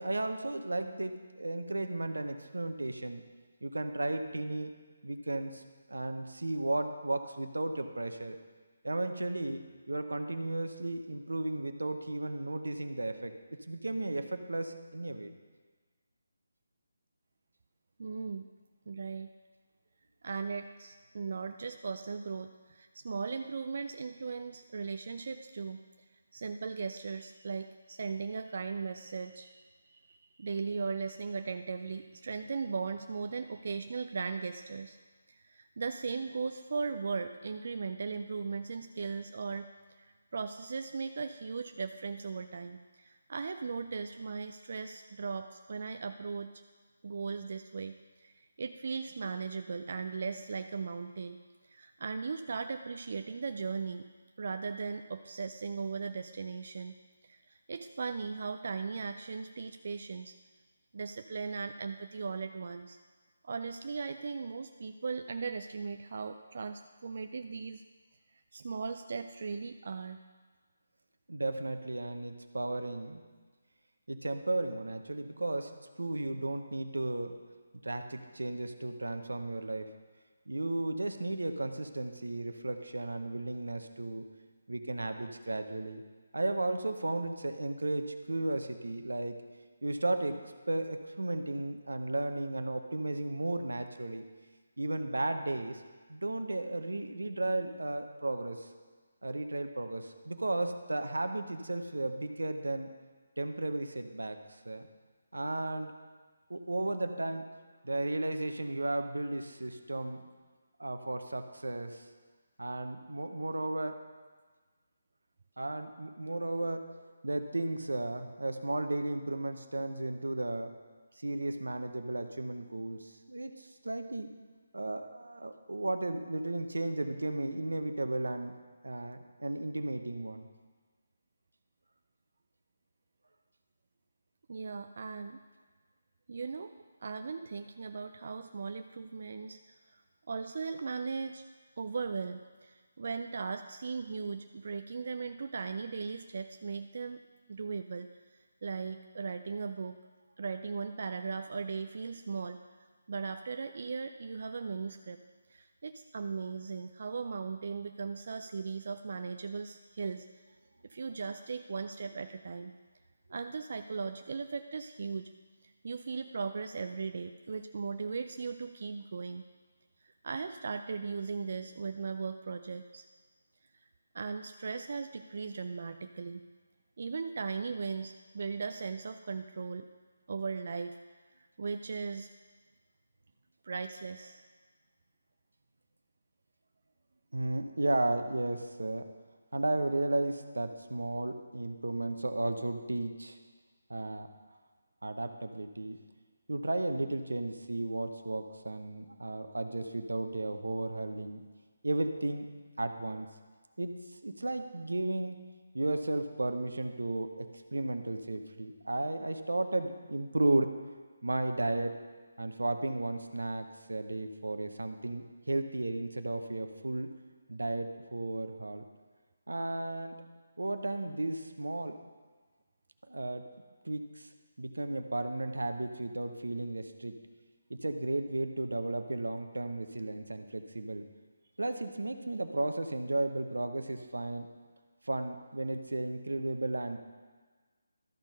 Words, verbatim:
I also like the encouragement and experimentation. You can try teeny weekends and see what works without your pressure. Eventually, you are continuously improving without even noticing the effect. It's become a effortless in a way. Hmm, right. And it's not just personal growth. Small improvements influence relationships too. Simple gestures like sending a kind message daily or listening attentively strengthen bonds more than occasional grand gestures. The same goes for work. Incremental improvements in skills or processes make a huge difference over time. I have noticed my stress drops when I approach goals this way. It feels manageable and less like a mountain, and you start appreciating the journey rather than obsessing over the destination. It's funny how tiny actions teach patience, discipline, and empathy all at once. Honestly, I think most people underestimate how transformative these small steps really are. Definitely, and it's powering. It's empowering one actually because it's true you don't need to drastic changes to transform your life. You just need a consistency, reflection, and willingness to weaken habits gradually. I have also found it's encourage curiosity, like you start exper- experimenting and learning and optimizing more naturally. Even bad days don't uh, re- retrial uh, progress, uh, retrial progress because the habit itself is uh, bigger than temporary setbacks. uh, and o- over the time, the realization you have built a system uh, for success, and mo- moreover, and m- moreover, the things, uh, a small daily improvements turns into the serious manageable achievement goals. It's slightly uh, what a little change that became inevitable and uh, an intimating one. Yeah, and you know, I've been thinking about how small improvements also help manage overwhelm. When tasks seem huge, breaking them into tiny daily steps make them doable. Like writing a book, writing one paragraph a day feels small, but after a year you have a manuscript. It's amazing how a mountain becomes a series of manageable hills if you just take one step at a time. And the psychological effect is huge. You feel progress every day, which motivates you to keep going. I have started using this with my work projects, and stress has decreased dramatically. Even tiny wins build a sense of control over life, which is priceless. Mm, yeah, yes. uh, and I realized that small improvements also teach uh, adaptability. You try a little change, see what works, and uh, adjust without uh, overhauling everything at once. It's it's like giving yourself permission to experimental safely. I, I started improved my diet and swapping one snacks a day for a something healthier instead of a full diet overhaul. And over time, these small uh, tweaks become a permanent habit without feeling restrict. It's a great way to develop a long-term resilience and flexible. Plus, it makes me the process enjoyable. Progress is fun, fun when it's incredible and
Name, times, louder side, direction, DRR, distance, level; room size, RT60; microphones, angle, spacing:
voice 1, 0.0-3.2 3.6-4.7 5.0-5.6 5.9-8.4 8.8-13.4 13.6-15.3 71.3-73.2 74.1-75.7 76.0-77.4 77.8-79.9 80.5-84.3 84.7-86.0 86.3-89.4 89.8-90.4 90.7-94.3 94.8-95.8 96.1-98.7 99.2-102.9 103.4-104.4 104.6-104.9 105.3-105.9 106.5-107.5 107.8-110.2 110.8-112.0 112.6-114.0 115.6-116.9 117.2-120.7 121.2-124.3 124.7-130.5 187.3-189.1 189.5-193.4 193.9-194.3 195.0-196.0 196.5-201.4 201.8-202.5 202.8-203.3 203.8-205.4 205.7-210.7 211.2-211.9 212.4-217.1 217.5-218.8 219.5-220.2 220.6-222.0 223.1-223.5 223.8-224.3 224.6-227.2 227.8-231.1 231.6-234.5 235.0-237.0, right 2 dB, 85° right, 8 dB, 0.8 m, -34 dB
voice 2, 18.0-18.5 18.9-19.3 20.2-25.8 26.3-35.0 35.3-39.7 40.0-46.6 47.0-51.4 51.6-54.1 54.4-56.9 57.2-60.3 60.9-63.0 63.4-67.8 68.3-70.2 134.5-135.4 136.3-140.0 140.3-141.4 141.8-147.2 147.5-150.0 150.4-152.6 153.1-155.2 155.5-160.4 160.8-162.7 163.3-165.3 165.6-169.5 170.0-173.1 174.1-176.4 177.0-179.9 180.3-181.0 181.4-182.3 183.6-184.4, right 5 dB, 55° right, 7 dB, 0.4 m, -38 dB
13.0 x 4.4 x 5.3 m, 1.4 s
figure-of-eight pair, 155°, 0 cm